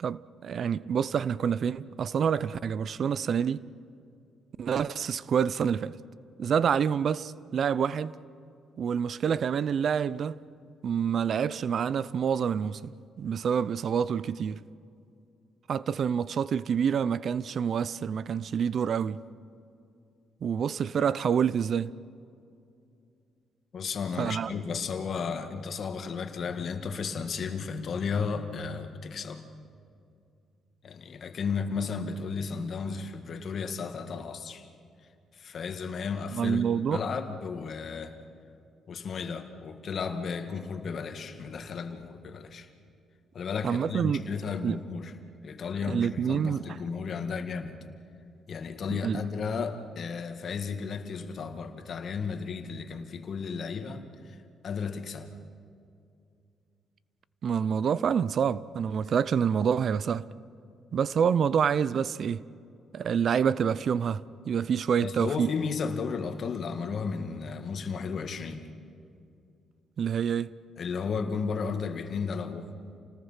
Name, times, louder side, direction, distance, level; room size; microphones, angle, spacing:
voice 1, 0.0-3.6 4.6-6.0 6.4-8.1 8.8-10.3 10.8-14.6 15.7-19.2 20.4-21.9 24.2-24.5 36.3-37.0 43.6-44.2 44.6-44.8 45.8-46.8 48.9-49.2 57.4-60.2 60.9-62.4 62.9-65.5 70.0-70.5, right 7 dB, 55° right, 0.5 m, -27 dB
voice 2, 23.7-29.5 30.8-34.7 35.4-36.6 36.9-38.1 38.9-42.7 43.3-45.1 45.4-47.7 48.5-54.4 54.6-55.3 65.0-68.7 70.8-72.7, left 5 dB, 55° left, 1.9 m, -34 dB
29.0 x 19.0 x 5.7 m
cardioid pair, 90°, 0 cm